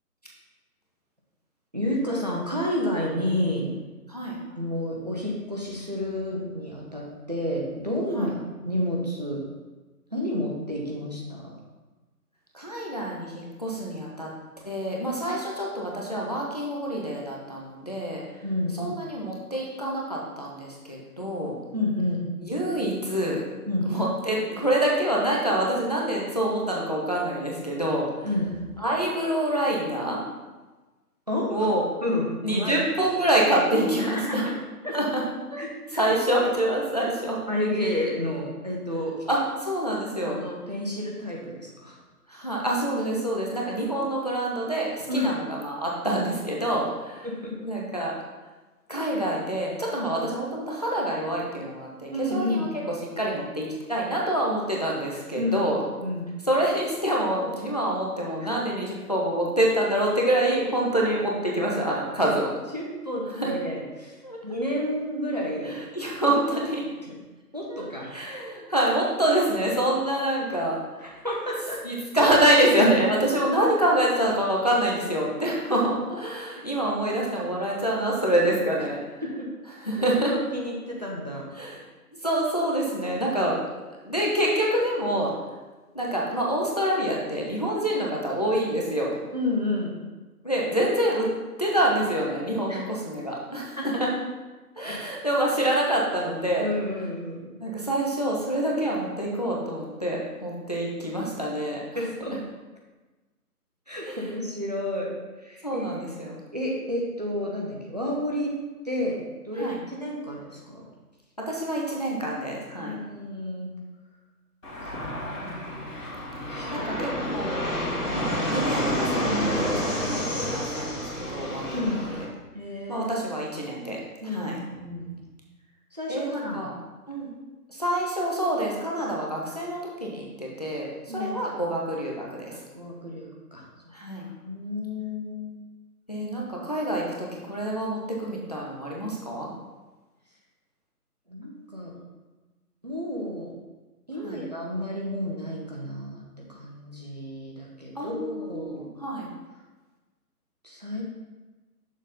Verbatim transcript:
ゆいかさん、海外にはい。もうお引っ越しするにあたって、どんなはい。荷物、何持っていきました？海外に引っ越すにあたって、まあ最初ちょっと私はワーキングホリデーだったので、うん、そんなに持っていかなかったんですけど、うん、うん、唯一うん、持って、これだけはなんか私なんでそう思ったのかわかんないんですけど、うん。アイブロウライナあ、ーをうん、20あ、本ぐらい買っていきました。最初、一番最初。眉毛の、えっと、あ、そうなんですよ。あの、ペンシルタイプですか？はい、あ、そうです、そうです。なんか日本のブランドで好きなのがまああったんですけど、なんか海外で、ちょっとまあ私もともと肌が弱いっていうのもあって、化うん、粧品はうん、結構しっかり持っていきたいなとは思ってたんですけうん、ど、うん。それにしても、今思ってもなんでにじゅっぽんも持ってったんだろうってぐらい、本当に持っていきました、あの数を。にじゅっぽんってにねんぐらい、いや、本当に。もっとか。はい、もっとですね、そんななんか、使わないですよね。私も何考えてたのかわかんないんですよ。でも、今思い出しても笑えちゃうな、それですかね。それを気に入ってたんだ。そうそうですね。なんか、で、結局でも、なんか、まあ、オーストラリアって日本人の方多いんですよ。うん、うん。で、全然売ってたんですよね、日本のコスメが。でもまあ知らなかったのうで、ん。なんか最初、それだけは持っていこうと思って持っていきましたね。面白い。そうなんですよ。え、えっと、なんだっけ、ワーホリってどれ、はい。いちねんかんですか？私はいちねんかんです。うはい。ーん。なんか結構、にねんとかさんねんとかそういう方もいらっしゃるんですけど、ワーキングホリデー。まあえ私はいちねんで。ー、うん、はい。うん。最初え、カナダ。なんか、うん。最初そうです。カナダは学生の時に行ってて、それうん。は語学留学です。語学留学か。そっはい。か。うーん。えーなんか海外行く時これは持ってくみたいなのありますか？なんか、もう、今はい。やあんまりもうないかなって感じだけあど、あ、はい。最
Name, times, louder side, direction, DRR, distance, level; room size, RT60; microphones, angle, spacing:
voice 1, 1.7-3.7 4.6-8.4 8.6-9.4 10.1-11.5 18.4-18.9 21.7-22.3 23.7-23.9 28.2-28.7 31.3-31.6 32.0-32.8 34.0-34.5 34.8-35.0 35.6-36.0 37.5-39.2 40.2-42.0 45.1-45.4 47.2-47.6 52.1-52.7 55.4-55.6 56.0-56.3 58.4-58.5 62.7-65.8 67.5-68.1 71.0-71.8 79.4-79.5 80.0-80.1 80.5-81.5 89.3-89.9 92.7-92.8 93.8-94.0 94.8-95.0 96.6-97.5 101.9-102.4 103.9-105.9 106.5-108.5 108.8-109.2 109.4-110.9 112.8-113.7 114.9-117.2 121.7-122.1 122.5-123.1 124.2-125.2 125.9-126.7 131.1-131.4 132.7-133.7 134.4-135.6 141.3-141.9 142.8-143.5 144.1-146.2 146.5-148.8 150.6-151.0, left 1 dB, 25° right, -3 dB, 0.7 m, -30 dB
voice 2, 12.5-14.3 14.6-18.2 18.7-21.6 22.4-23.4 23.9-28.3 28.8-30.2 31.5-31.8 32.4-34.4 34.9-35.2 35.5-35.6 35.9-37.4 39.3-40.4 42.3-47.3 47.6-48.1 48.9-55.8 56.5-62.5 63.4-63.5 64.2-64.4 65.6-66.8 67.7-71.2 71.8-79.2 79.8-80.3 81.6-81.9 82.2-83.6 84.0-85.3 85.9-89.2 90.4-91.3 91.6-94.1 94.8-96.7 97.6-101.8 104.0-104.2 105.6-106.4 109.5-109.8 111.5-113.0 115.4-115.6 116.7-116.9 117.3-117.7 118.1-121.6 122.9-124.0 124.3-124.6 126.1-126.8 127.1-127.3 127.7-132.6 133.9-134.3 136.1-139.5 144.2-144.4 148.0-149.3, right 1 dB, 25° left, -3 dB, 0.6 m, -26 dB
Fixed-wing aircraft airplane, 114.6-122.3, left 1 dB, 55° left, 2.3 m, -29 dB
6.5 x 3.9 x 5.1 m, 1.2 s
figure-of-eight pair, 150°, 46 cm